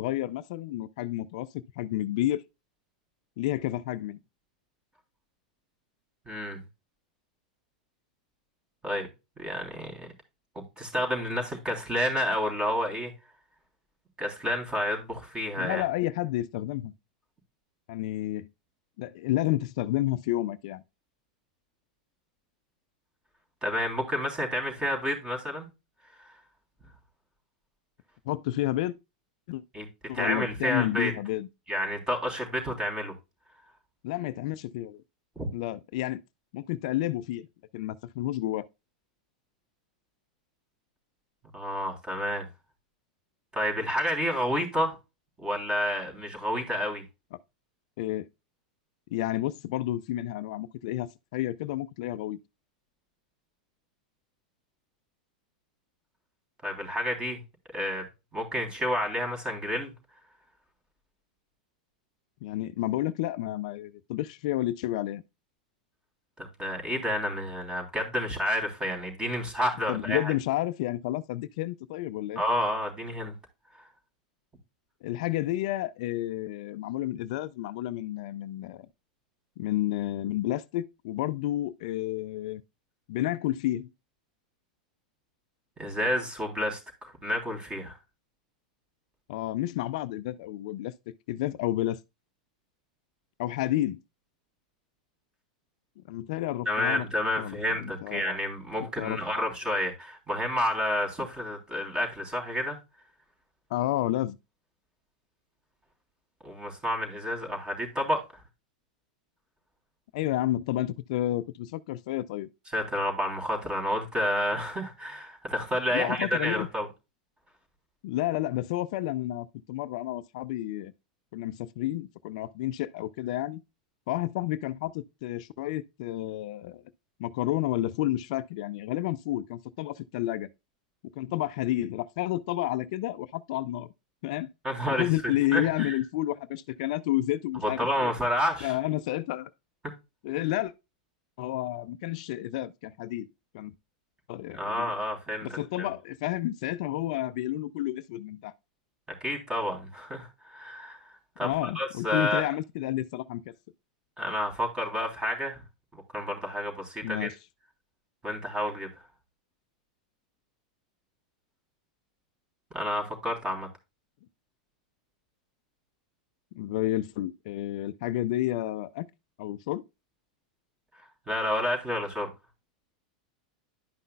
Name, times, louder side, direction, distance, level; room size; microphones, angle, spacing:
voice 1, 0.0-1.5 1.8-2.4 3.4-4.2 15.6-16.9 17.9-18.5 19.0-20.8 28.3-29.0 29.5-29.6 30.1-31.5 34.0-35.0 35.5-36.2 36.5-37.5 37.7-38.6 48.0-48.3 49.1-52.4 62.4-65.2 69.9-72.4 75.0-78.9 79.6-82.6 83.1-83.9 89.3-90.9 91.3-92.0 93.4-94.0 96.1-97.1 97.4-98.2 99.0-99.2 103.7-104.4 110.1-112.5 115.9-116.7 118.0-120.9 121.3-123.6 124.1-126.8 127.2-130.5 131.1-133.9 134.2-134.5 135.0-138.1 138.6-139.5 140.2-140.7 141.4-143.3 143.5-143.7 144.3-144.9 145.4-148.5 151.4-153.4 157.0-157.3 166.5-169.1 169.4-169.8, left 14 dB, 60° left, 0.4 m, -30 dB
voice 2, 6.3-6.6 8.8-9.1 9.4-10.1 10.5-13.1 14.2-15.8 23.6-25.7 26.2-26.3 29.7-29.9 30.1-31.1 31.7-33.1 35.3-35.5 41.5-42.5 43.5-45.0 45.4-47.0 56.6-57.4 57.7-58.0 58.3-59.9 66.4-70.3 72.3-73.3 85.8-88.0 96.6-102.8 106.4-108.2 112.7-116.9 134.6-135.9 137.6-138.7 144.5-145.9 149.2-152.5 154.2-155.6 155.9-157.3 158.2-158.9 162.7-163.7 171.3-172.3, equal, 20° right, 3.2 m, -30 dB
11.0 x 5.5 x 2.3 m
hypercardioid pair, 105°, 4 cm